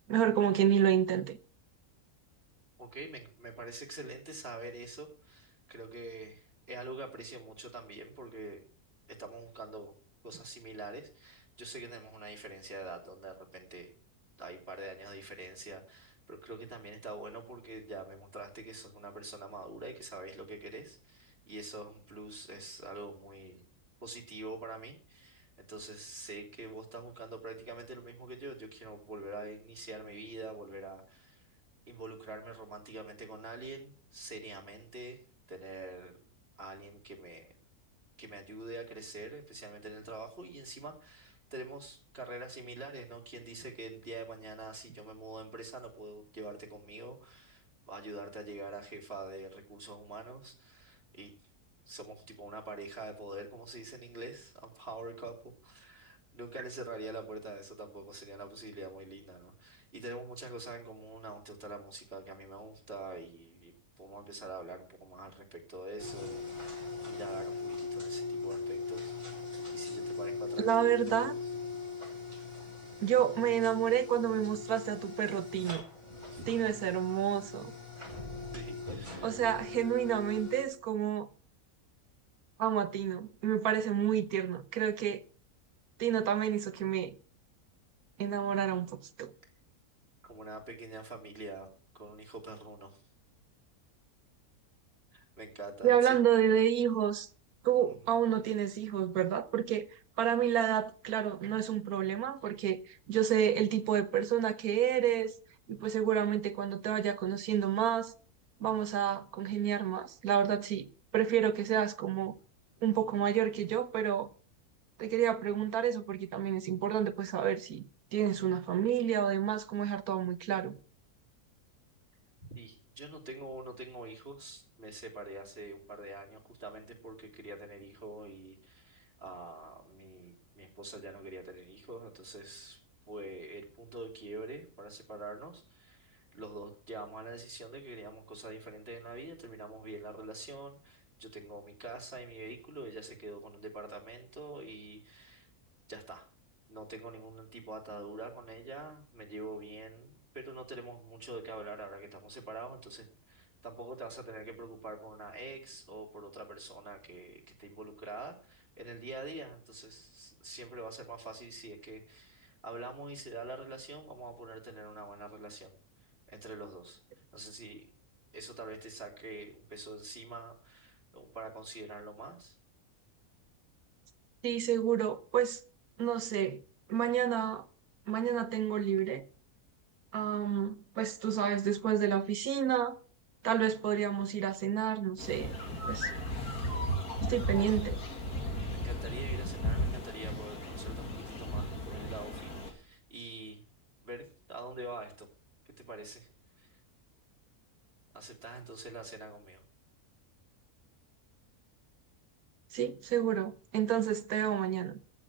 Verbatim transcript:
Mejor como que ni lo intente. Ok, me, me parece excelente saber eso. Creo que es algo que aprecio mucho también porque estamos buscando cosas similares. Yo sé que tenemos una diferencia de edad donde de repente hay un par de años de diferencia, pero creo que también está bueno porque ya me mostraste que sos una persona madura y que sabes lo que querés y eso es un plus, es algo muy positivo para mí. Entonces sé que vos estás buscando prácticamente lo mismo que yo. Yo quiero volver a iniciar mi vida, volver a involucrarme románticamente con alguien, seriamente, tener a alguien que me, que me ayude a crecer, especialmente en el trabajo, y encima tenemos carreras similares, ¿no? ¿Quién dice que el día de mañana, si yo me mudo de empresa, no puedo llevarte conmigo, ayudarte a llegar a jefa de recursos humanos? Y somos tipo una pareja de poder, como se dice en inglés, a power couple. Nunca le cerraría la puerta a eso tampoco, sería una posibilidad muy linda, ¿no? Y tenemos muchas cosas en común, a vos te gusta la música que a mí me gusta y, y podemos empezar a hablar un poco más al respecto de eso, mirar un poquitito en ese tipo de aspectos. Y si te parezco La atractivo. verdad, yo me enamoré cuando me mostraste a tu perro Tino. Tino es hermoso. Sí. O sea, genuinamente es como amo a Tino y me parece muy tierno. Creo que Tino también hizo que me enamorara un poquito. Como una pequeña familia con un hijo perruno. Me Y encanta, sí. hablando de, de hijos, tú Ujú. aún no tienes hijos, ¿verdad? Porque para mí la edad, claro, no es un problema, porque yo sé el tipo de persona que eres y pues seguramente cuando te vaya conociendo más, vamos a congeniar más. La verdad, sí, prefiero que seas como un poco mayor que yo, pero te quería preguntar eso porque también es importante pues saber si tienes una familia o demás, cómo dejar todo muy claro. Y yo no tengo, no tengo hijos, me separé hace un par de años justamente porque quería tener hijos y ah, mi, mi esposa ya no quería tener hijos, entonces fue el punto de quiebre para separarnos. Los dos llegamos a la decisión de que queríamos cosas diferentes en la vida, terminamos bien la relación, yo tengo mi casa y mi vehículo, ella se quedó con un departamento y ya está. No tengo ningún tipo de atadura con ella, me llevo bien, pero no tenemos mucho de qué hablar ahora que estamos separados, entonces tampoco te vas a tener que preocupar por una ex o por otra persona que, que esté involucrada en el día a día. Entonces siempre va a ser más fácil si es que hablamos y se da la relación, vamos a poder tener una buena relación entre los dos. No sé si eso tal vez te saque un peso de encima o para considerarlo más. Sí, seguro, pues no sé, mañana, mañana tengo libre. Am, pues tú sabes, después de la oficina, tal vez podríamos ir a cenar, no sé, pues estoy pendiente. Me encantaría ir a cenar, me encantaría poder conocerte un poquitito más después de la ofi y ver a dónde va esto. ¿Qué te parece? ¿Aceptás entonces la cena conmigo? Sí, seguro. Entonces te veo mañana.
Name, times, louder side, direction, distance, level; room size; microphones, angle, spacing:
voice 1, 0.1-1.4 70.6-71.3 73.0-75.8 76.5-77.7 79.2-81.3 82.6-85.2 86.0-87.1 88.2-89.3 95.8-97.3 97.6-99.9 100.2-102.8 103.1-105.3 105.7-108.1 108.6-110.9 111.1-112.4 112.8-114.3 115.0-117.8 118.1-120.8 174.4-175.6 176.0-176.6 176.9-177.6 178.1-179.2 180.1-183.0 183.4-185.6 185.9-186.1 187.2-188.0 202.7-205.0, right 10 dB, 75° right, 1.4 m, -30 dB
voice 2, 2.8-8.6 9.2-9.9 10.2-13.9 14.4-23.6 24.0-31.4 31.9-35.2 35.5-36.2 36.6-37.5 38.2-51.3 51.9-71.5 76.3-76.5 78.5-79.3 90.2-91.7 91.9-93.0 95.1-96.2 122.6-132.8 133.1-145.5 145.9-146.3 146.7-165.8 166.3-167.0 167.3-167.9 168.3-172.6 187.3-187.9 188.7-193.6 194.0-195.3 195.8-196.3 196.6-196.7 198.1-199.6, right 2 dB, 40° right, 3.4 m, -45 dB
sound 1, 66.0-80.6, left 4 dB, 20° right, 5.6 m, -40 dB
sound 2, 185.2-192.7, equal, 80° left, 3.0 m, -35 dB
14.5 x 7.8 x 6.1 m
omnidirectional pair, 1.6 m